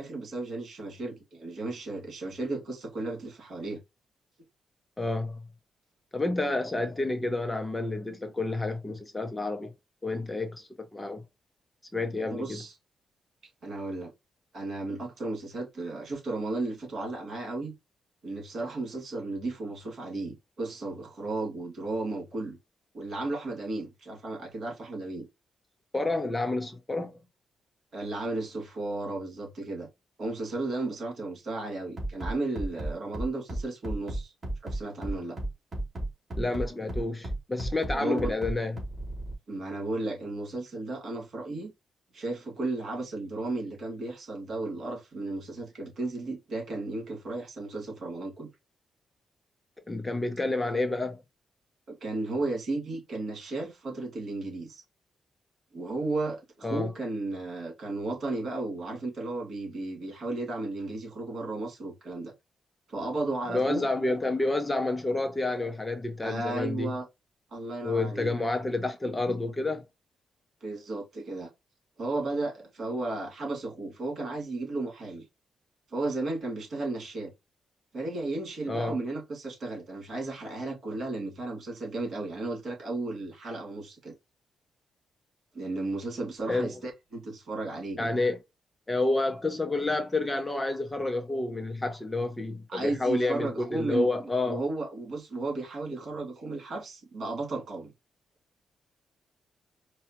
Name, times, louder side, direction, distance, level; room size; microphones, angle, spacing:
voice 1, 0.0-3.8 8.9-9.0 12.2-12.7 13.6-14.1 14.5-17.7 18.2-22.6 22.9-25.3 27.9-29.9 30.2-34.3 34.6-35.4 37.9-38.3 39.5-41.7 42.1-48.5 51.9-54.8 55.7-62.3 62.9-63.9 66.2-67.1 67.5-68.3 70.6-71.5 72.0-75.2 75.9-77.3 77.9-84.2 85.5-88.2 92.7-97.9, right 2 dB, 55° right, 2.4 m, -34 dB
voice 2, 5.0-5.4 6.1-9.7 10.0-11.2 11.9-12.6 25.9-27.2 36.4-38.8 49.9-51.2 56.6-56.9 63.5-66.9 67.8-69.8 78.7-79.0 86.5-86.7 88.0-88.4 88.9-94.6, left 2 dB, 15° left, 0.6 m, -29 dB
Bass drum, 32.0-39.4, right 1 dB, 25° right, 2.4 m, -33 dB
4.7 x 2.2 x 2.9 m
cardioid pair, 130°, 0 cm